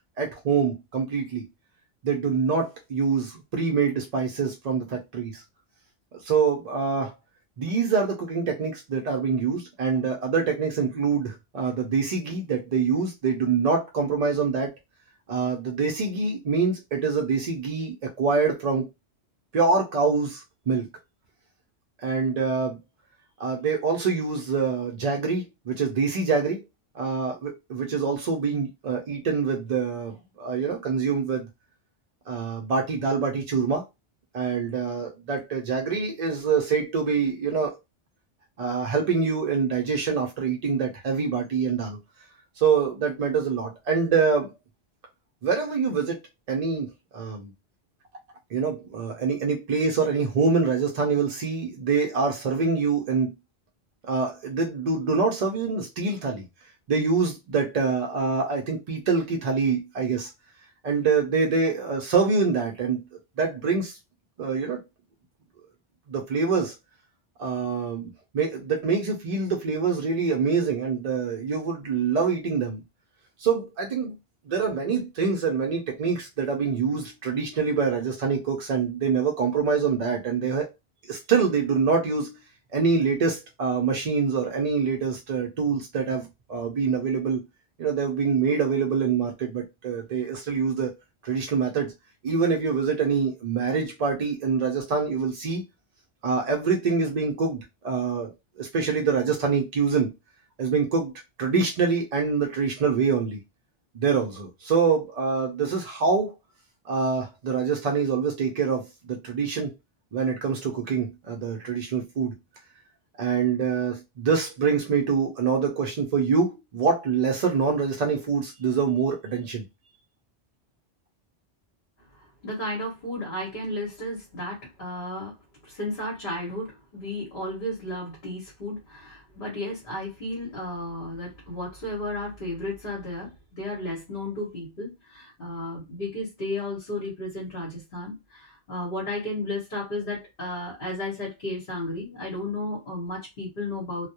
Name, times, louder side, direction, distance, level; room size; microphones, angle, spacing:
voice 1, 0.2-1.5 2.0-5.4 6.2-7.1 7.6-14.7 15.3-18.9 19.5-20.9 22.0-22.8 23.4-26.6 26.9-31.5 32.3-33.8 34.3-37.8 38.6-42.0 42.6-44.5 45.4-46.2 46.5-47.5 48.5-53.3 54.1-56.4 56.9-60.3 60.8-63.0 63.4-64.0 64.4-64.8 66.1-66.7 67.4-72.8 73.4-74.2 74.5-80.7 81.1-82.4 82.7-87.4 87.8-90.9 91.2-91.9 92.2-95.6 96.2-98.3 98.6-100.1 100.6-101.1 101.4-103.4 103.9-106.3 106.9-109.7 110.1-112.4 113.2-119.6, right 5 dB, 55° right, 0.4 m, -25 dB
voice 2, 122.4-125.4 125.6-144.1, left 1 dB, 55° left, 1.0 m, -33 dB
2.2 x 2.0 x 2.7 m
omnidirectional pair, 1.1 m